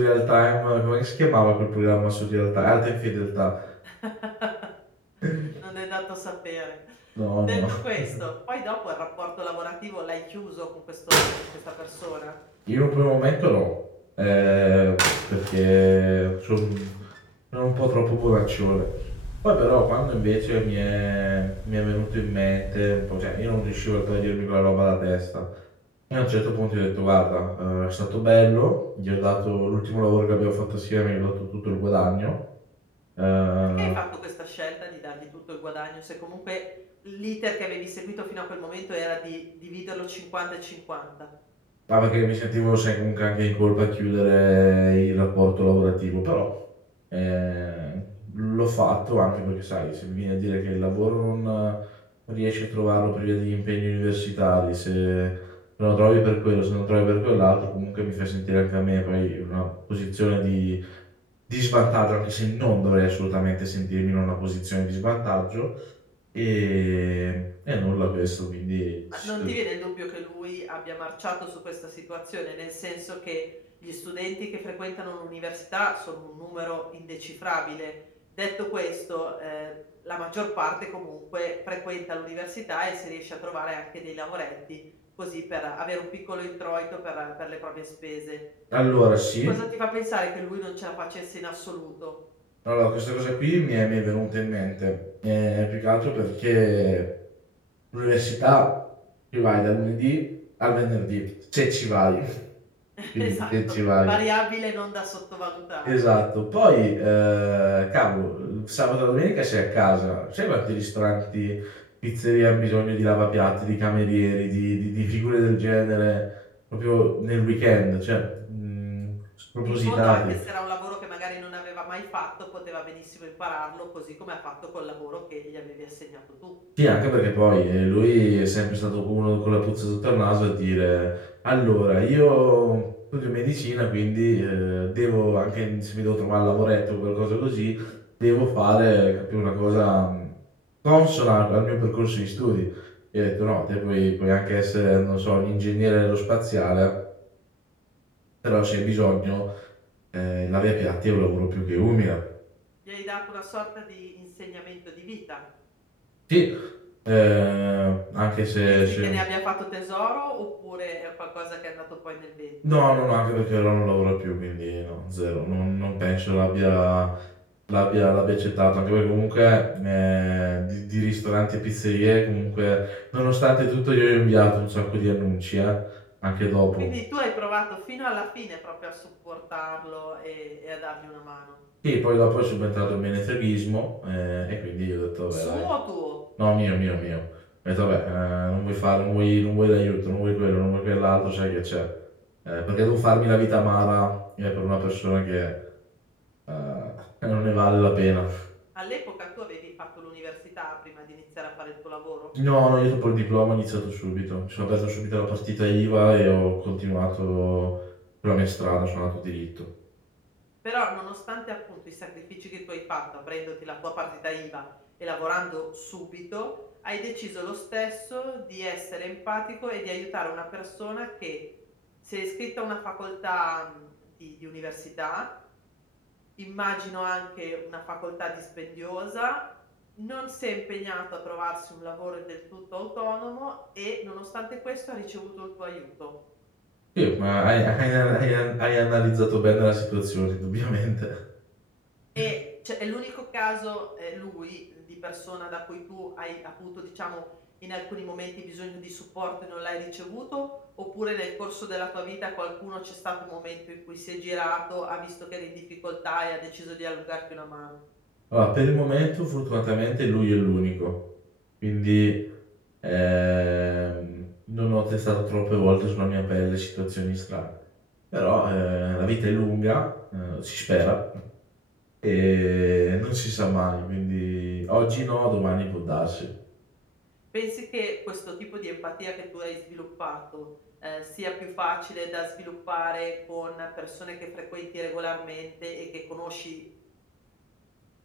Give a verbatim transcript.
Realtà è ma come si chiamava quel programma su realtà? Alta infedeltà. Non è dato sapere. No, no. Detto questo, poi dopo il rapporto lavorativo l'hai chiuso con questo con questa persona? In un primo momento no, ehm, perché son sono un po' troppo bonaccione. Poi però quando invece mi è mi è venuto in mente un po' cioè io non riuscivo a togliermi quella roba dalla testa. E a un certo punto gli ho detto: "Guarda, uhm, è stato bello", gli ho dato l'ultimo lavoro che abbiamo fatto assieme, gli ho dato tutto il guadagno. Perché hai Ehm fatto questa scelta di dargli tutto il guadagno, se comunque l'iter che avevi seguito fino a quel momento era di dividerlo cinquanta e cinquanta? Ma perché mi sentivo sai comunque anche in colpa a chiudere il rapporto lavorativo, però, ehm, l'ho fatto anche perché sai, se mi vieni a dire che il lavoro non riesci a trovarlo per via degli impegni universitari, se non lo trovi per quello, se non trovi per quell'altro, comunque mi fai sentire anche a me poi in una posizione di di svantaggio, anche se non dovrei assolutamente sentirmi in una posizione di svantaggio, ehm, e nulla questo, quindi Ma non ti s viene il dubbio che lui abbia marciato su questa situazione? Nel senso che gli studenti che frequentano l'università sono un numero indecifrabile. Detto questo, ehm, la maggior parte comunque frequenta l'università e si riesce a trovare anche dei lavoretti, così per avere un piccolo introito per per le proprie spese. Allora Cosa sì. ti fa pensare che lui non ce la facesse in assoluto? Allora, questa cosa qui mi è mi è venuta in mente, ehm, più che altro perché l'università ci vai dal lunedì al venerdì, se ci vai. Quindi se ci Esatto, vai. variabile non da sottovalutare. Esatto. Poi, ehm, cavolo, il sabato e la domenica sei a casa. Sai quanti ristoranti, pizzerie han bisogno di lavapiatti, di camerieri, di di di figure del genere proprio nel weekend, cioè, mhmm, In fondo anche spropositati. se era un lavoro che magari non aveva mai fatto, poteva benissimo impararlo, così come ha fatto col lavoro che gli avevi assegnato tu. Sì, anche perché poi, ehm, lui è sempre stato uno con la puzza sotto al naso a dire: "Allora, io studio medicina, quindi, ehm, devo anche se mi devo trovare un lavoretto o qualcosa così, devo fare capì una cosa, mhmm, consona al mio percorso di studi". Gli ho detto: "No, te puoi puoi anche essere, non so, un ingegnere aerospaziale" "però se hai bisogno, ehm, il lavapiatti è un lavoro più che umile". Gli hai dato una sorta di insegnamento di vita. Sì, ehm, anche se Pensi che ne se abbia fatto tesoro, oppure è qualcosa che è andato poi nel vento? No, no, no, anche perché ora non lavora più, quindi no, zero. Non non penso l'abbia l'abbia l'abbia accettato, anche perché comunque, ehm, di di ristoranti e pizzerie comunque nonostante tutto io gli ho inviato un sacco di annunci eh, anche dopo. Quindi tu hai provato fino alla fine proprio a supportarlo e e a dargli una mano. Sì, poi dopo è subentrato il menefreghismo, ehm, e quindi gli ho detto: "Vabbè Suo dai". o tuo? No, mio, mio, mio. Ho detto: "Vabbè, ehm, non vuoi fare non vuoi non vuoi l'aiuto, non vuoi quello, non vuoi quell'altro, sai che c'è. Ehm, perché devo farmi la vita amara, eh, per una persona che, ehm, non ne vale la pena". All'epoca tu avevi fatto l'università prima di iniziare a fare il tuo lavoro? No, no, io dopo il diploma ho iniziato subito. Mi sono aperto subito la partita IVA e ho continuato sulla mia strada, sono andato diritto. Però nonostante appunto i sacrifici che tu hai fatto aprendoti la tua partita IVA e lavorando subito, hai deciso lo stesso di essere empatico e di aiutare una persona che si è iscritta a una facoltà, mhmm, di di università, immagino anche una facoltà dispendiosa, non si è impegnato a trovarsi un lavoro del tutto autonomo e nonostante questo ha ricevuto il tuo aiuto. Sì, ma hai hai hai a hai analizzato bene la situazione indubbiamente. E cioè è l'unico caso, ehm, lui, di persona da cui tu hai avuto, diciamo, in alcuni momenti bisogno di supporto e non l'hai ricevuto, oppure nel corso della tua vita qualcuno c'è stato un momento in cui si è girato, ha visto che eri in difficoltà e ha deciso di allungarti una mano? Allora, per il momento fortunatamente lui è l'unico, quindi, ehm, non ho testato troppe volte sulla mia pelle situazioni strane. Però, ehm, la vita è lunga, ehm, si spera, e non si sa mai, quindi oggi no, domani può darsi. Pensi che questo tipo di empatia che tu hai sviluppato, ehm, sia più facile da sviluppare con persone che frequenti regolarmente e che conosci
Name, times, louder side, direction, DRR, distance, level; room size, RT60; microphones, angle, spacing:
voice 1, 0.0-3.7 5.2-5.6 7.1-7.7 12.7-13.7 14.2-15.0 15.3-17.1 17.5-18.9 19.4-25.4 26.1-32.3 33.2-33.9 41.9-46.4 47.1-51.7 52.3-55.5 55.8-61.0 61.5-65.7 66.3-69.5 88.7-89.5 92.6-95.0 95.2-97.0 97.9-98.7 99.3-100.2 100.6-101.2 101.5-102.4 103.1-104.1 105.8-116.4 116.7-119.2 119.5-120.3 126.8-132.9 133.1-137.9 138.2-140.3 140.8-142.9 143.1-146.9 148.4-149.7 150.1-152.2 156.3-156.7 157.0-159.2 162.6-167.3 167.7-175.7 176.2-176.9 181.8-185.6 186.4-187.2 187.6-191.8 192.4-194.1 194.4-195.5 196.5-196.9 197.2-198.4 202.3-207.7 208.2-209.5 237.0-241.2 242.2-242.3 258.3-260.9 261.6-262.2 262.8-267.5 268.1-269.8 270.1-270.9 272.0-276.3, right 1 dB, 50° right, -7 dB, 1.4 m, -22 dB
voice 2, 3.8-4.5 5.3-7.2 7.5-11.5 11.8-12.4 14.4-14.6 26.1-26.3 33.8-36.6 37.0-41.3 69.1-73.4 73.8-77.9 78.3-79.7 80.0-84.8 85.2-88.4 89.5-92.1 103.0-103.5 104.1-105.9 119.6-124.4 124.7-126.5 152.9-155.4 158.6-162.6 176.8-181.6 185.3-186.2 198.7-202.3 210.6-214.6 215.0-216.5 216.8-221.4 222.1-223.9 224.2-225.3 226.4-229.4 230.0-236.1 242.2-242.4 242.6-247.2 247.6-250.5 250.8-257.8 277.3-280.5 280.8-286.6, left 1 dB, 10° left, -2 dB, 0.6 m, -33 dB
sound 1, 11.1-12.8 14.4-14.5 15.0-17.9 18.4-18.5 18.9-19.0 19.8-20.0, right 4 dB, 80° right, 0.6 m, -29 dB
sound 2, 18.2-24.3, left 1 dB, 85° left, 0.7 m, -35 dB
3.3 x 3.0 x 3.3 m, 0.69 s
head